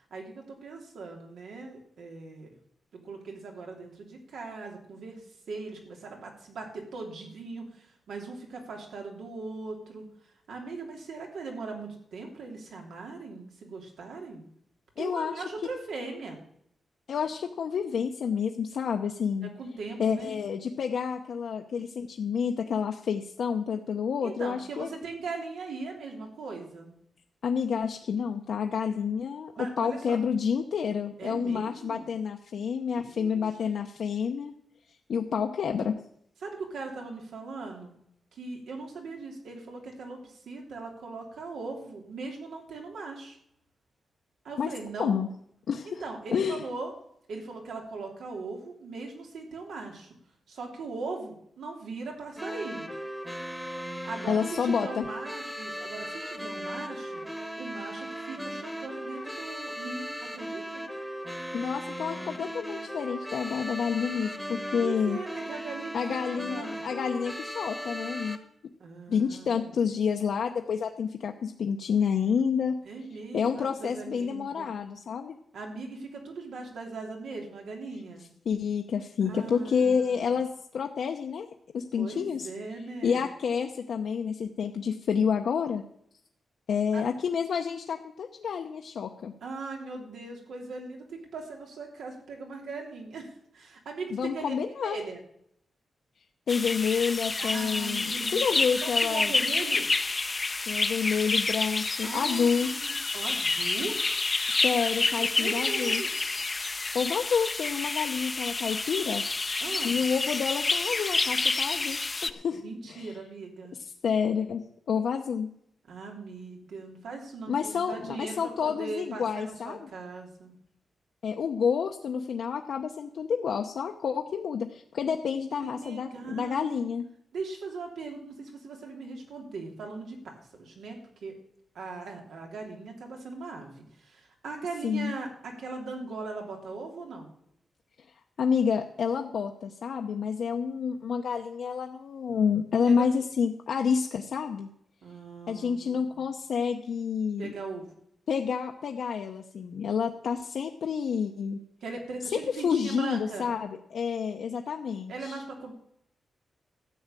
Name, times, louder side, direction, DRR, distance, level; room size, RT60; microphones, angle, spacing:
voice 1, 0.1-2.5 2.9-5.2 5.5-10.0 10.5-14.4 15.0-16.4 19.4-20.3 24.2-26.9 29.6-30.2 31.2-32.1 32.9-33.4 36.4-38.0 38.3-43.4 44.4-45.2 45.9-46.9 47.3-50.1 50.5-52.9 54.0-57.2 57.6-60.8 64.7-66.2 66.5-66.8 68.8-69.8 72.8-74.7 75.5-78.3 79.2-80.3 82.0-83.3 86.9-87.1 89.4-94.5 94.8-95.2 97.4-98.5 98.8-99.9 102.0-104.0 105.2-106.1 109.6-110.0 112.6-113.7 115.9-120.5 125.6-126.8 127.3-131.3 131.7-137.3 142.8-143.1 145.0-146.2 147.4-147.9 151.8-153.5 155.1-155.7, right 3 dB, 90° right, 1 dB, 3.2 m, -39 dB
voice 2, 15.0-15.4 17.1-19.5 20.0-24.9 27.4-29.5 29.8-34.5 35.1-36.0 44.6-44.7 45.0-45.3 45.7-46.0 46.3-46.6 54.3-55.1 61.5-65.2 65.9-68.4 69.1-72.7 73.3-75.4 78.5-81.5 81.7-82.5 83.0-85.8 86.7-89.3 94.1-95.0 96.5-99.3 100.7-102.7 104.5-106.0 106.9-109.2 109.8-112.6 112.9-113.1 114.0-115.5 117.5-119.8 121.2-127.0 134.8-135.1 138.4-144.7 145.5-147.5 148.3-151.6 152.3-155.4, left 6 dB, 70° left, 3 dB, 0.8 m, -29 dB
sound 1, 52.4-68.4, equal, ahead, 1.2 m, -37 dB
sound 2, 96.5-112.3, left 3 dB, 25° left, 0.6 m, -29 dB
13.5 x 6.4 x 9.0 m, 0.71 s
wide cardioid pair, 150°, 0 cm